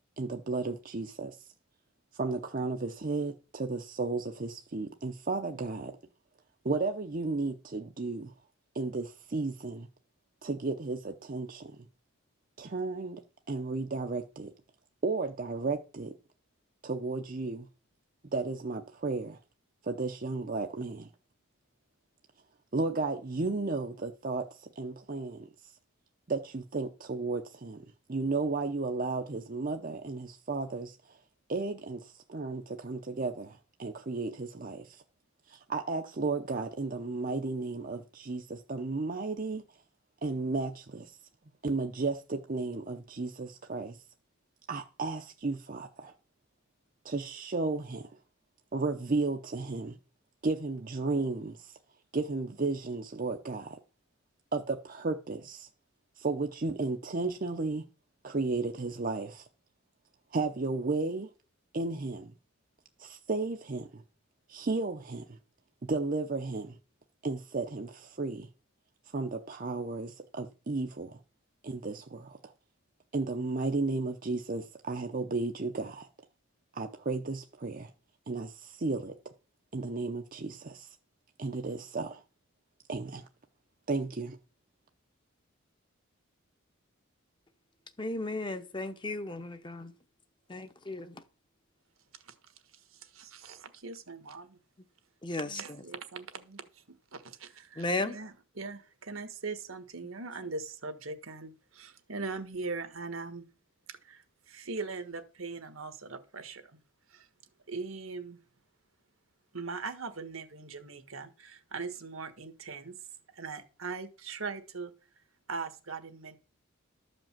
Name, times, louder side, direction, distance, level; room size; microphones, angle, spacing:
voice 1, 0.2-1.4 2.1-6.0 6.6-8.3 8.7-9.9 10.4-11.8 12.6-13.2 13.5-14.5 15.0-16.1 16.8-17.7 18.3-19.4 19.8-21.1 22.7-25.7 26.3-31.2 31.5-35.0 35.5-39.6 40.2-41.2 41.6-44.0 44.7-46.1 47.0-48.2 48.7-50.0 50.4-51.8 52.1-53.8 54.5-55.7 56.2-57.8 58.2-59.5 60.3-61.3 61.7-62.3 63.0-64.0 64.5-65.4 65.9-66.8 67.2-68.5 69.1-71.2 71.6-72.5 73.1-76.1 76.7-77.9 78.3-79.2 79.7-81.0 81.4-82.2 82.9-83.2 83.9-84.4, right 3 dB, 40° right, 0.7 m, -34 dB
voice 2, 88.0-89.9 90.5-91.2 95.2-95.8 97.8-98.2, left 2 dB, 25° left, 0.8 m, -35 dB
voice 3, 92.9-94.6 95.4-103.5 103.9-106.8 107.1-107.3 107.7-108.4 109.5-113.0 113.3-114.9 115.5-116.4, right 4 dB, 80° right, 1.5 m, -40 dB
12.5 x 5.2 x 7.3 m
head